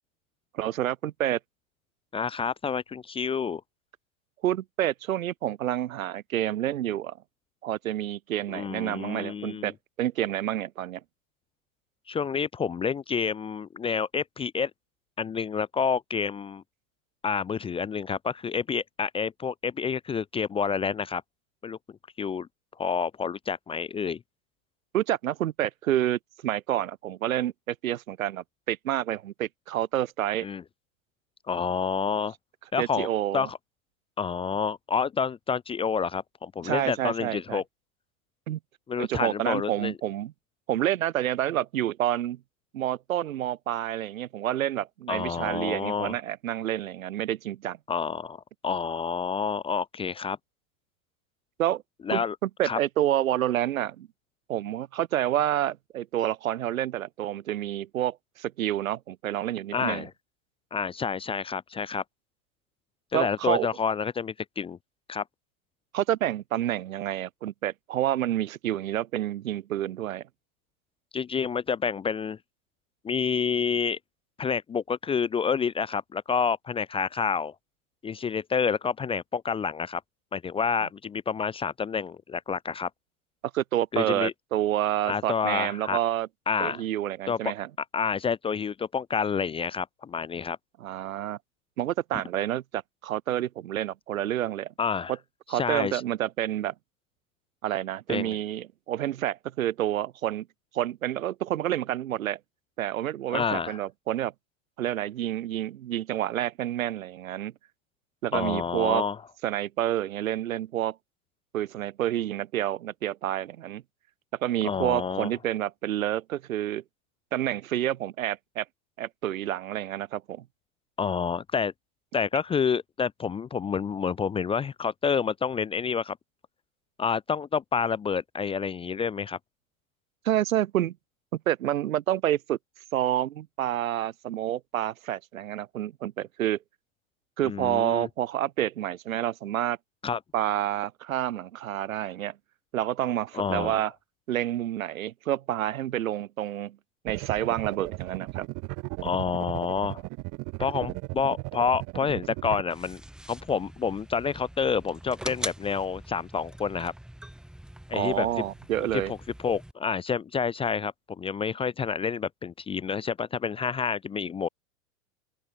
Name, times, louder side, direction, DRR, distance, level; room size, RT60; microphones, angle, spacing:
voice 1, 0.5-1.4 4.4-7.2 7.6-9.7 10.0-11.0 24.9-30.5 32.8-33.5 36.6-37.6 38.5-38.6 39.0-40.3 40.7-42.4 42.7-47.8 51.6-51.8 52.1-54.1 54.5-60.1 63.1-63.7 65.9-70.2 83.5-86.3 86.6-87.7 90.8-91.4 91.8-94.7 95.1-95.2 95.5-96.7 97.6-100.5 100.7-102.4 102.8-104.3 104.8-107.5 108.2-109.0 109.4-111.0 111.5-113.8 114.4-116.8 117.3-118.6 119.0-120.4 130.3-131.0 131.3-132.6 132.9-136.6 137.4-139.8 140.3-142.4 142.7-143.9 144.3-146.8 147.0-148.4 157.9-159.1, right 12 dB, 85° right, 1.9 m, -28 dB
voice 2, 2.1-3.6 8.5-9.7 12.1-14.7 15.2-16.6 17.2-21.2 21.6-21.8 22.2-22.5 22.8-24.2 30.4-30.6 31.5-32.3 32.7-33.1 33.3-33.6 34.2-37.6 38.9-40.0 45.1-46.2 47.9-48.4 48.6-50.4 52.0-52.4 52.6-52.8 59.7-60.1 60.7-62.0 63.1-64.8 65.1-65.2 71.1-72.4 73.0-74.0 74.4-77.5 78.0-80.0 80.3-82.9 83.9-84.3 85.1-86.0 86.5-86.8 87.3-87.5 87.9-90.6 94.8-95.2 95.5-96.0 98.1-98.4 103.3-103.8 108.3-109.2 114.6-115.3 121.0-121.7 122.1-126.2 127.0-129.4 137.4-138.1 140.0-140.2 143.3-143.8 149.0-150.0 150.6-153.0 153.3-156.9 157.9-158.3 158.9-159.2 159.4-164.5, left 6 dB, 15° left, 0.5 m, -28 dB
sound 1, 147.1-152.6, right 29 dB, 45° right, 1.3 m, -36 dB
Desk Lamp Switch On, 152.7-159.7, right 1 dB, ahead, 1.5 m, -42 dB
open air
hypercardioid pair, 120°, 40 cm